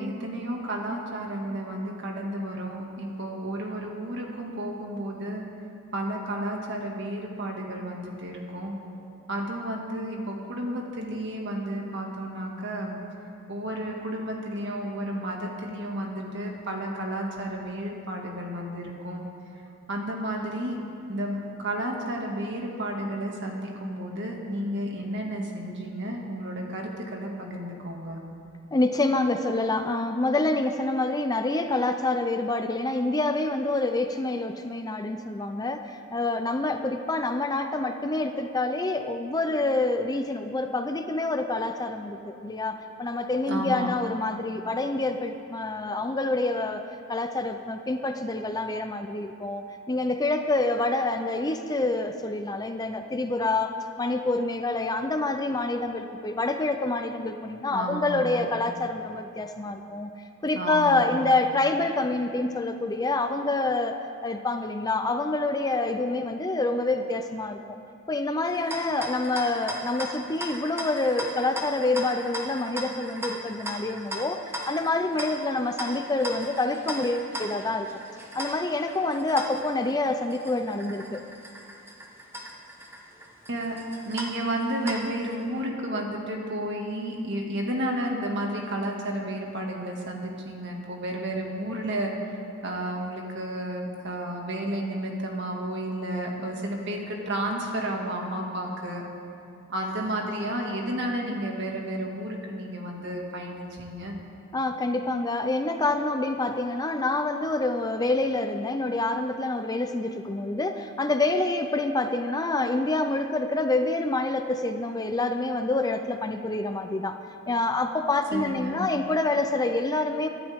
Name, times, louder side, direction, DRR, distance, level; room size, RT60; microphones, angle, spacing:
voice 1, 0.0-5.4 5.9-8.8 9.3-13.0 13.5-19.2 19.9-20.8 21.1-28.2 43.5-43.9 57.7-58.4 60.5-61.2 83.5-83.8 84.1-99.0 99.7-104.2 118.3-118.8, right 1 dB, 55° right, 0 dB, 2.0 m, -32 dB
voice 2, 28.7-46.8 47.1-60.1 60.4-63.9 64.2-67.6 68.1-77.9 78.4-81.2 104.5-117.2 117.5-120.3, left 2 dB, 20° left, 7 dB, 0.5 m, -27 dB
sound 1, 68.5-85.3, equal, 10° right, 1.3 m, -38 dB
22.5 x 12.0 x 3.6 m, 2.7 s
head